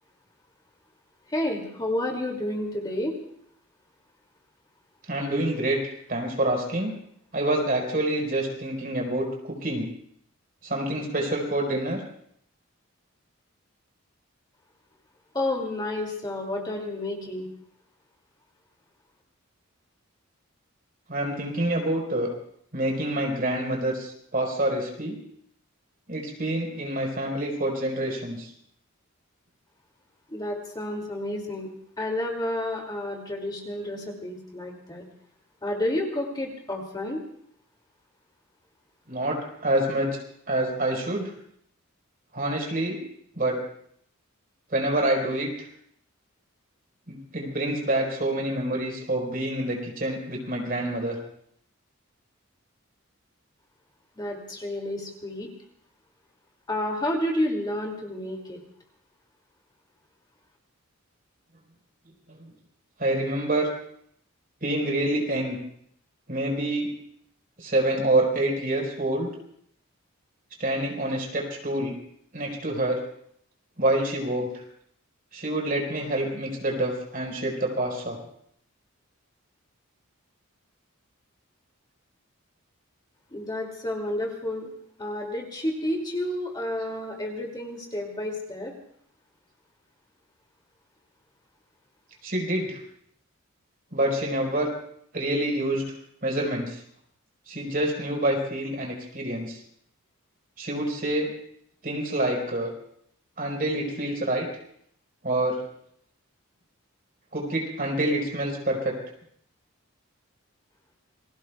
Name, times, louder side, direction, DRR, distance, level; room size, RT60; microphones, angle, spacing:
voice 1, 1.3-3.1 15.3-17.5 30.3-31.7 32.0-35.0 35.6-37.2 54.2-55.5 56.7-58.6 83.3-84.7 85.0-88.7, left 1 dB, 20° left, 0 dB, 2.4 m, -30 dB
voice 2, 5.1-5.8 6.1-6.9 7.3-9.9 10.6-12.0 21.1-22.3 22.7-25.2 26.1-28.5 39.1-40.1 40.5-41.3 42.3-43.0 43.4-43.6 44.7-45.5 47.1-51.2 62.4-62.5 63.0-63.7 64.6-65.6 66.3-66.9 67.6-69.3 70.6-72.0 72.3-73.0 73.8-74.5 75.3-78.2 92.2-92.8 93.9-94.7 95.1-95.8 96.2-96.8 97.5-99.6 100.6-101.3 101.8-102.7 103.4-104.5 105.2-105.6 107.3-108.9, right 1 dB, 40° right, 0 dB, 4.4 m, -27 dB
28.5 x 22.0 x 2.3 m, 0.67 s
head